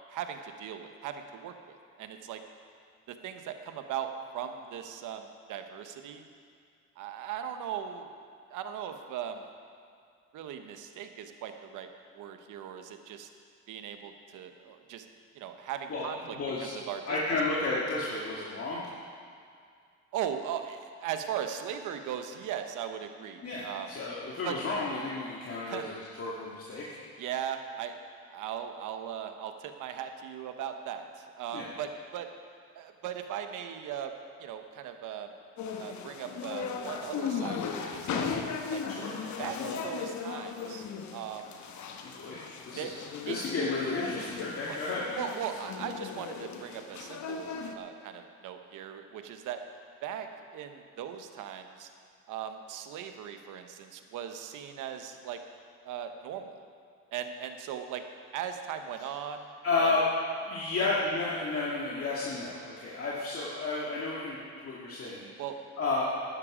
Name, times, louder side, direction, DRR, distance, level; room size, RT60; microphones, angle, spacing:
voice 1, 0.1-2.4 3.1-6.3 7.0-8.1 8.5-9.4 10.3-11.9 12.2-13.3 13.7-15.1 15.3-17.2 20.1-23.9 24.4-24.6 25.6-25.8 27.2-28.0 28.3-32.3 32.7-34.1 34.4-35.3 35.8-38.3 38.7-38.8 39.4-40.9 41.1-41.5 42.8-42.9 43.3-43.4 44.7-44.8 45.2-49.6 50.0-51.9 52.3-55.4 55.8-56.6 57.1-58.0 58.3-59.5 59.8-59.9 60.8-60.9 65.4-65.6, right 9 dB, 90° right, 7 dB, 0.9 m, -38 dB
voice 2, 15.9-16.7 17.1-18.9 23.4-26.9 31.5-31.7 38.9-39.1 42.0-42.9 43.3-45.0 59.6-60.0 60.4-65.3 65.8-66.1, left 3 dB, 50° left, -6 dB, 1.9 m, -32 dB
sound 1, 35.6-47.7, left 6 dB, 70° left, 1.0 m, -37 dB
12.5 x 9.8 x 5.0 m, 2.2 s
cardioid pair, 90°, 30 cm